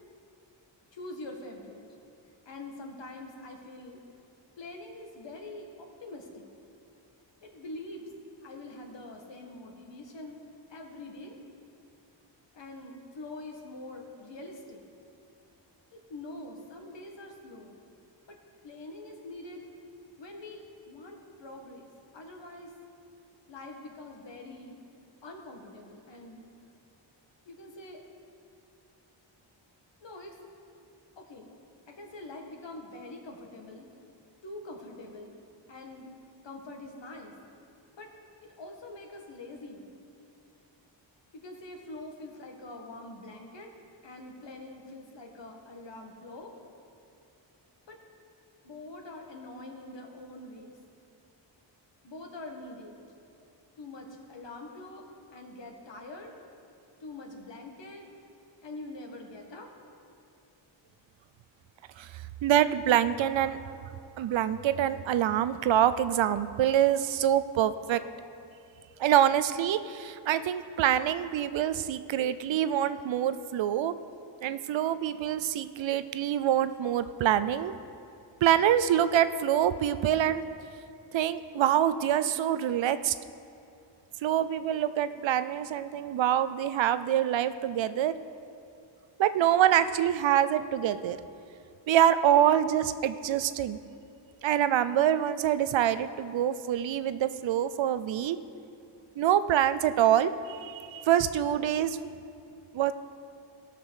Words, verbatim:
Choose your favorite. And sometimes I feel planning is very optimistic. It believes I will have the same motivation every day, and flow is more realistic. It knows some days are slow, but planning is needed when we want progress. Otherwise, life becomes very uncomfortable, and you can say, no, it's okay. I can say life becomes very comfortable, too comfortable, and comfort is nice, but it also makes us lazy. You can say flow feels like a warm blanket and planning feels like a alarm clock, but both are annoying in their own ways. Both are needed. Too much alarm clock and get tired, too much blanket and you never get up. That blanket and blanket and alarm clock example is so perfect. And honestly, I think planning people secretly want more flow, and flow people secretly want more planning. Planners look at flow people and think, wow, they are so relaxed. Flow people look at planners and think, wow, they have their life together. But no one actually has it together. We are all just adjusting. I remember once I decided to go fully with the flow for a week, no plans at all. First two days was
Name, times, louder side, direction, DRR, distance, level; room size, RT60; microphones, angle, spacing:
voice 1, 0.9-1.8 2.5-4.0 4.6-6.5 7.4-8.1 8.4-10.4 10.7-11.4 12.5-14.8 16.1-17.8 18.3-18.4 18.6-19.6 20.2-21.9 22.1-22.7 23.5-24.8 25.2-26.4 27.5-28.0 30.0-30.4 31.2-31.5 31.9-33.9 34.4-35.3 35.7-36.1 36.4-37.3 38.0-38.1 38.4-39.9 41.3-43.7 44.0-46.5 47.9-48.0 48.6-50.8 52.0-53.0 53.8-56.3 57.0-58.0 58.6-59.7, left 2 dB, 65° left, 1 dB, 1.8 m, -44 dB
voice 2, 62.4-63.6 64.2-68.0 69.0-73.9 74.4-77.8 78.4-80.4 81.1-83.1 84.2-88.1 89.2-91.2 91.9-93.8 94.4-98.4 99.2-102.2 102.7-102.9, right 10 dB, 75° right, 13 dB, 0.6 m, -25 dB
16.5 x 5.9 x 6.4 m, 2.6 s
cardioid pair, 95°, 46 cm